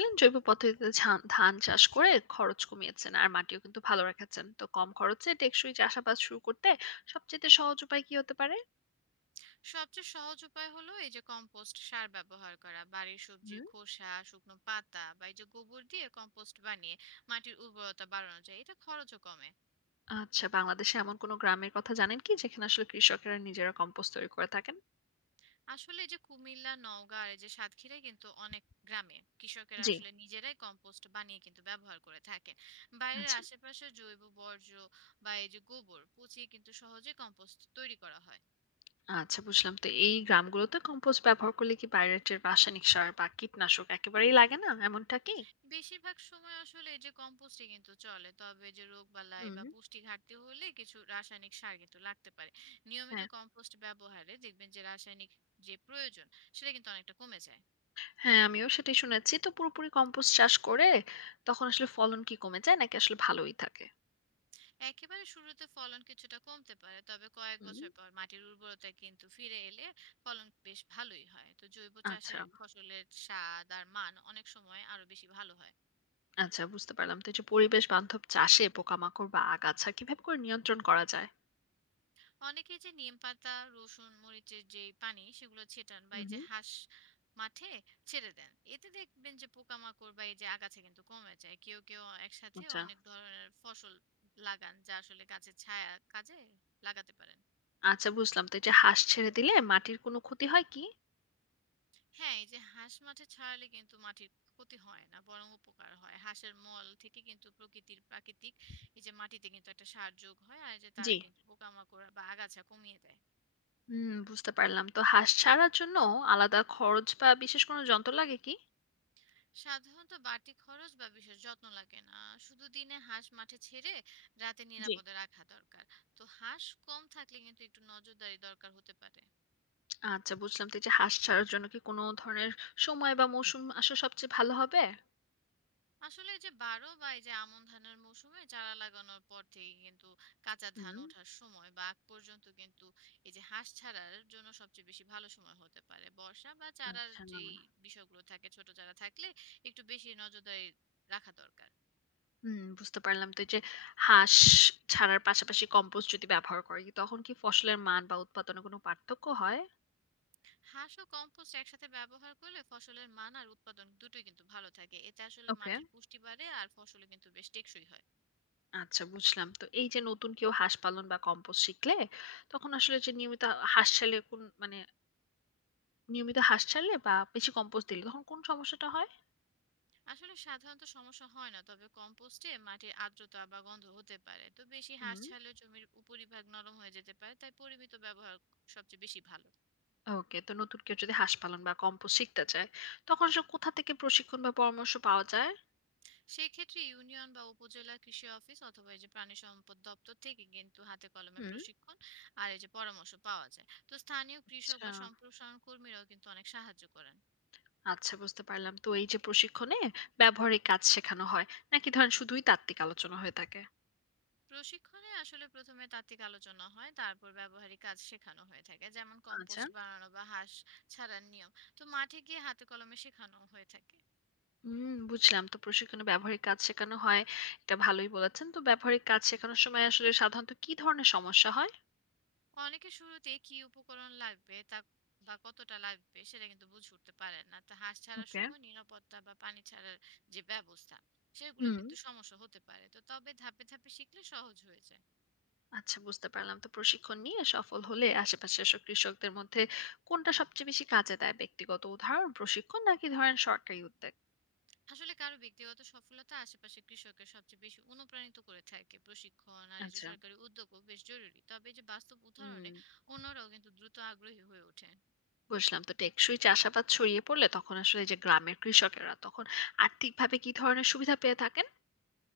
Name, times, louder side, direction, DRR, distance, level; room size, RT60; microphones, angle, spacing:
voice 1, 0.0-8.6 13.5-13.7 20.1-24.8 29.8-30.0 39.1-45.4 49.4-49.7 53.1-53.3 58.0-63.9 67.8-67.9 72.0-72.4 76.4-81.3 86.2-86.5 92.7-92.9 97.8-100.9 111.0-111.2 113.9-118.6 124.9-125.0 130.0-135.0 152.4-159.7 165.7-165.8 168.7-174.9 176.1-179.1 185.0-185.1 190.1-195.6 201.4-201.6 204.8-205.1 207.9-213.7 219.3-219.7 224.6-231.7 238.3-238.5 241.6-241.9 245.7-254.1 259.8-260.1 262.4-262.8 265.5-271.7, left 8 dB, 75° left, 0.6 m, -31 dB
voice 2, 9.4-19.5 25.4-38.4 45.4-55.3 55.6-57.6 64.5-75.7 82.2-94.0 94.4-97.4 101.9-104.3 104.7-111.2 111.6-113.2 119.2-129.1 136.0-150.7 151.1-151.7 160.4-168.0 180.1-188.4 188.7-189.4 196.0-207.2 214.5-224.0 232.6-234.8 235.2-241.0 241.3-245.0 254.9-265.0, right 7 dB, 70° right, 2.7 m, -48 dB
open air
head